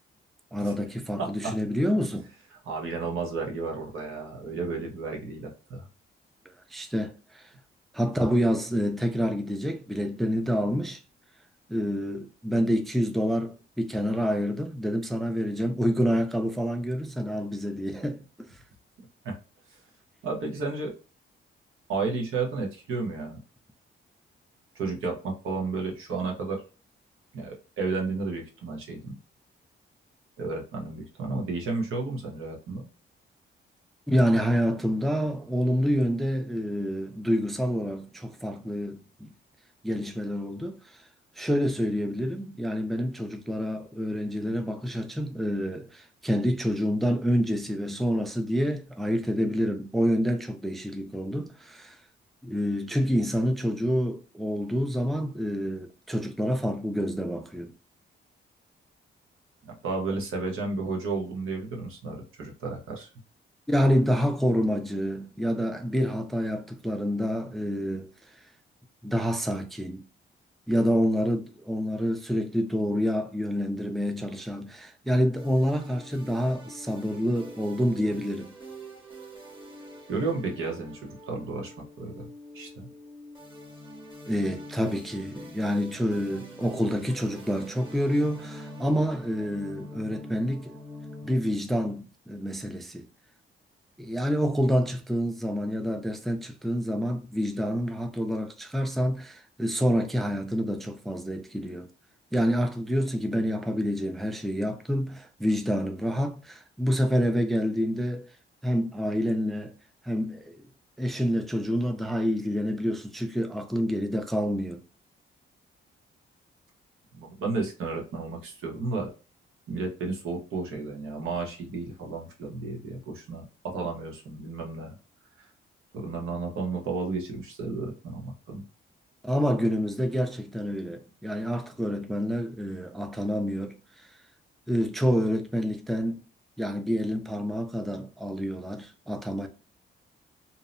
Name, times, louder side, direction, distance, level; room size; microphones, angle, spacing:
voice 1, 0.5-2.3 6.7-7.4 7.9-11.0 11.7-18.2 34.1-39.3 39.8-40.8 41.4-52.0 52.4-57.7 63.7-68.1 69.0-70.1 70.7-78.6 84.3-90.7 91.2-93.1 94.0-101.9 102.3-108.3 108.6-109.7 110.0-110.6 111.0-114.8 129.2-134.1 134.7-136.2 136.6-139.5, equal, ahead, 0.3 m, -27 dB
voice 2, 1.2-1.5 2.6-5.9 19.2-19.3 20.2-20.9 21.9-23.4 24.7-26.6 27.3-29.2 30.4-32.8 59.6-63.1 80.1-82.3 82.5-82.9 117.1-119.1 119.7-124.9 125.4-125.5 125.9-128.6, right 3 dB, 90° right, 0.9 m, -32 dB
sound 1, 75.4-91.4, equal, 25° right, 0.9 m, -45 dB
2.7 x 2.0 x 2.5 m
cardioid pair, 115°, 21 cm